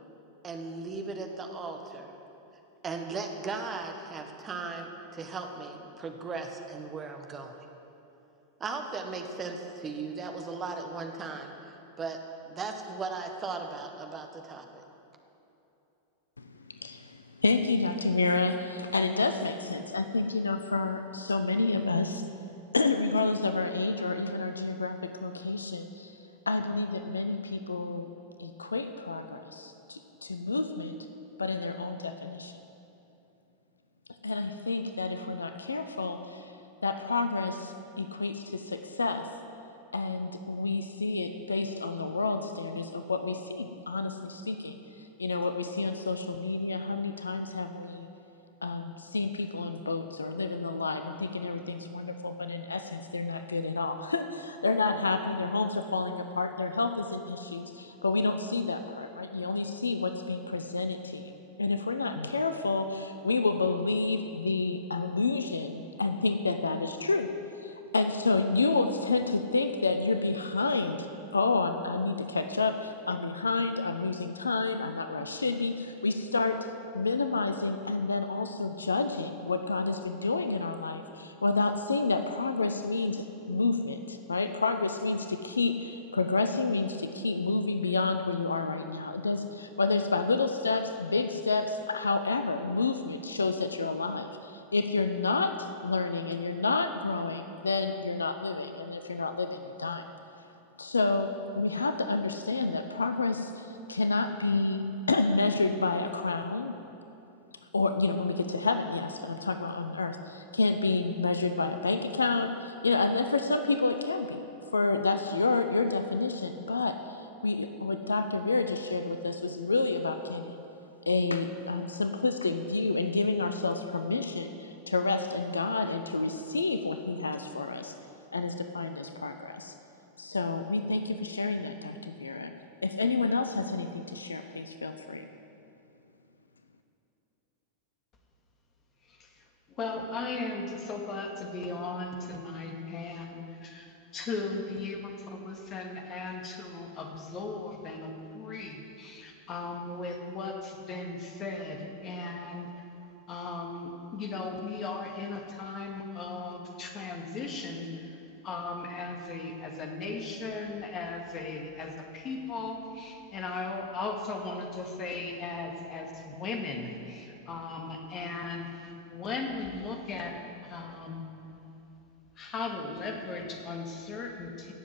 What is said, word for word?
and leave it at the altar and let God have time to help me progress and where I'm going. I hope that makes sense to you. That was a lot at one time, but that's what I thought about, about the topic. Thank you, Doctor Mira. And it does make sense. I think, you know, for so many of us, regardless of our age or even our geographic location, I believe that many people equate progress to, to movement, but in their own definition. And I think that if we're not careful, that progress equates to success, and we see it based on the world standards of what we see, honestly speaking. You know, what we see on social media, how many times have we um, seen people on boats or living the life and thinking everything's wonderful, but in essence, they're not good at all. They're not happy, their homes are falling apart, their health is in issues, but we don't see that part, right? You only see what's being presented to you. And if we're not careful, we will believe the illusion and think that that is true. And so you will tend to think that you're behind. Oh, I'm, I need to catch up. I'm behind. I'm losing time. I'm not where I should be. We start minimizing and then also judging what God has been doing in our life without seeing that progress means movement, right? Progress means to keep progressing, means to keep moving beyond where you are right now. It does, whether it's by little steps, big steps, however, movement shows that you're alive. If you're not learning and you're not growing, then you're not living. And if you're not living, you're dying. So we have to understand that progress cannot be measured by a crown, or, you know, when we get to heaven, yes, but I'm talking about on earth, can't be measured by a bank account, you know, and then for some people it can be, for that's your, your definition, but we, what Doctor Mira just shared with us was really about getting a um, simplistic view and giving ourselves permission to rest in God and to receive what He has for us, and is defined as progress. So we thank you for sharing that, Doctor Mira. If anyone else has anything to share, please feel free. Well, I am just so glad to be on tonight and to be able to listen and to absorb and agree um, with what's been said. And, um, you know, we are in a time of transition um, as a as a nation, as a as a people, and I also wanted to say as as women. Um, and when we look at um, how to leverage uncertainty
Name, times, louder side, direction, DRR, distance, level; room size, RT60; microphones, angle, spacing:
voice 1, 0.4-2.1 2.8-7.6 8.6-12.2 12.4-14.8, right 4 dB, 20° right, 4 dB, 1.5 m, -37 dB
voice 2, 16.4-22.2 22.7-28.1 28.4-31.0 31.4-32.6 34.2-39.3 39.9-48.1 48.6-67.3 67.5-71.1 71.3-76.7 76.9-100.1 100.4-100.5 100.8-106.7 107.7-114.4 114.7-120.6 121.1-127.9 128.3-129.8 130.2-132.5 132.8-135.3, left 3 dB, 75° left, 9 dB, 0.6 m, -29 dB
voice 3, 139.1-152.7 153.3-170.4 170.6-171.2 172.4-174.7, left 3 dB, 30° left, 2 dB, 2.1 m, -37 dB
17.5 x 7.3 x 7.6 m, 2.9 s
figure-of-eight pair, 90°, 0 cm